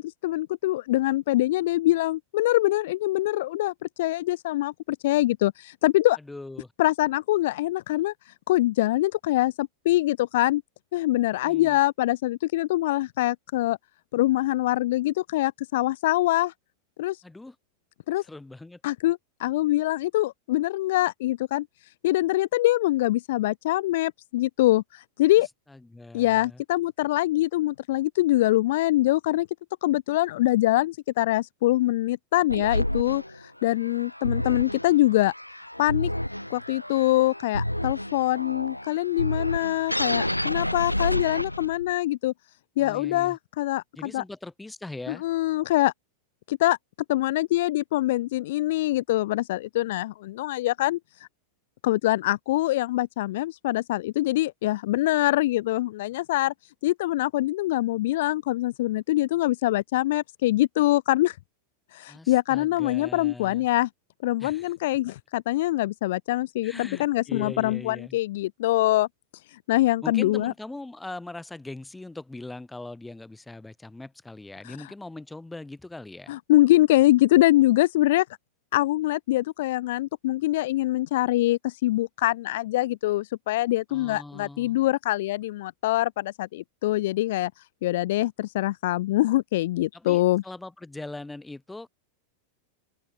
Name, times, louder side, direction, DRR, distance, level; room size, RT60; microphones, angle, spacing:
voice 1, 0.0-4.7 5.0-6.2 6.8-8.1 8.5-10.6 10.9-13.8 14.1-16.5 17.0-17.2 18.1-18.2 18.8-21.7 22.0-25.5 26.1-29.5 29.8-35.3 35.8-36.1 36.5-42.3 42.8-44.2 45.1-45.9 46.5-46.8 47.1-51.3 51.8-56.5 56.8-61.4 61.9-63.9 64.2-69.1 69.5-70.5 74.6-74.8 76.3-78.3 78.7-87.5 87.8-90.4, left 16 dB, 55° left, 0.6 m, -24 dB
voice 2, 6.2-6.7 11.4-11.8 17.2-17.6 18.2-18.8 25.7-26.6 42.8-43.4 44.0-45.2 62.1-63.7 64.4-64.7 66.6-68.2 70.0-76.4 83.9-84.8 89.9-91.9, left 2 dB, 5° left, 8.0 m, -41 dB
sound 1, 32.5-41.9, left 1 dB, 90° left, 1.1 m, -30 dB
open air
figure-of-eight pair, 90°, 0 cm